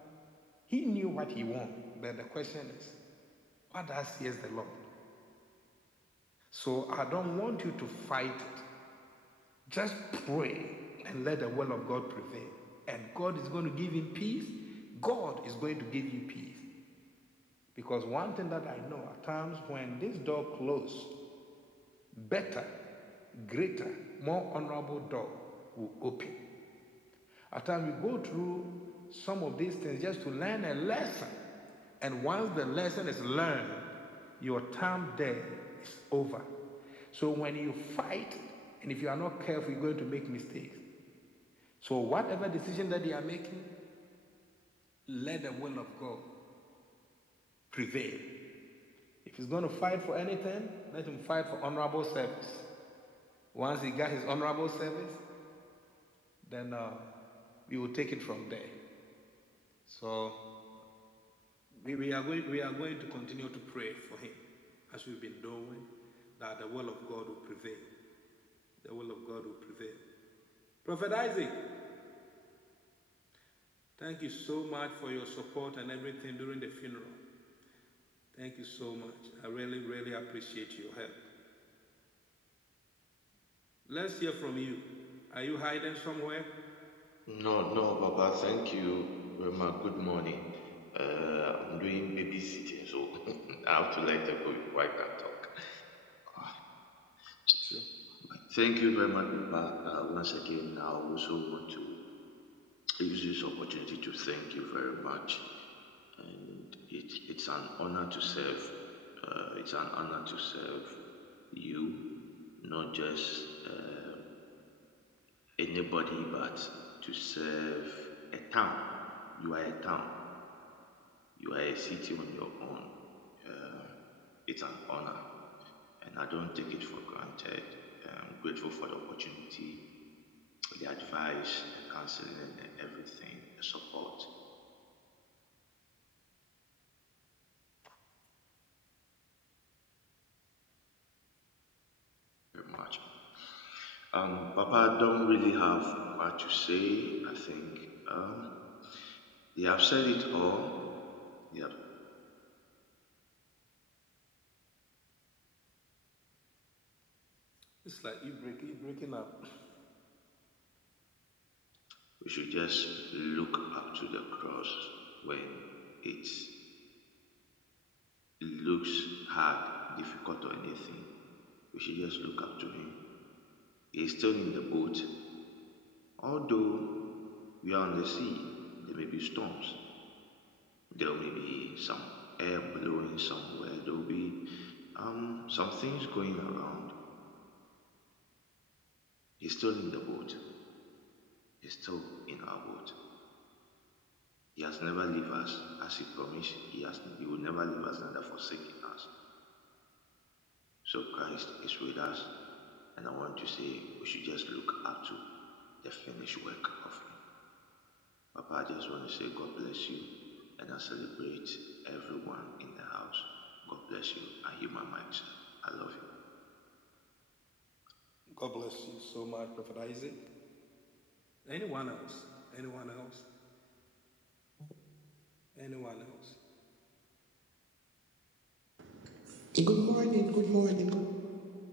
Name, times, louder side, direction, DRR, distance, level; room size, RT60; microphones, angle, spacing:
voice 1, 0.7-2.9 3.7-4.8 6.5-8.6 9.7-12.6 12.9-16.6 17.8-21.1 22.1-22.7 23.3-25.5 25.8-26.3 27.3-28.7 29.1-31.4 32.0-33.9 34.4-36.5 36.8-38.4 38.8-40.8 41.8-43.7 45.1-46.3 47.7-48.3 49.3-52.6 53.5-55.2 56.4-57.2 57.7-58.7 59.9-60.4 61.7-64.4 64.9-65.9 66.4-67.9 68.8-70.0 70.8-71.5 74.0-77.2 78.4-81.1 83.9-84.8 85.3-86.5 157.8-159.7 218.3-220.2 221.5-222.2 222.5-223.2 224.6-224.7 225.5-226.4, equal, 5° left, 5 dB, 0.4 m, -38 dB
voice 2, 87.3-89.1 89.3-90.4 90.9-95.8 96.3-96.6 97.2-97.6 98.3-101.9 102.9-105.4 106.2-108.7 109.2-110.9 111.5-112.0 112.6-114.3 115.6-116.7 117.0-118.8 119.4-120.1 121.4-122.9 123.4-123.9 124.5-125.3 126.0-127.6 128.0-129.8 130.6-134.3 142.5-143.0 143.3-148.5 148.8-149.2 149.6-150.7 151.5-151.7 162.2-164.9 165.2-165.6 166.0-166.5 168.4-169.6 169.9-171.0 171.7-172.9 173.9-175.1 176.2-176.9 177.6-178.5 178.8-179.8 180.9-182.1 182.4-186.8 189.4-190.4 191.6-192.8 194.6-199.1 200.8-202.3 203.0-205.2 205.8-207.0 208.3-210.0 210.6-211.6 211.8-213.2 213.6-215.3 215.6-216.0, left 4 dB, 80° left, 7 dB, 0.7 m, -36 dB
voice 3, 228.8-231.0, right 2 dB, 70° right, 7 dB, 0.7 m, -30 dB
14.5 x 9.5 x 3.8 m, 2.7 s
head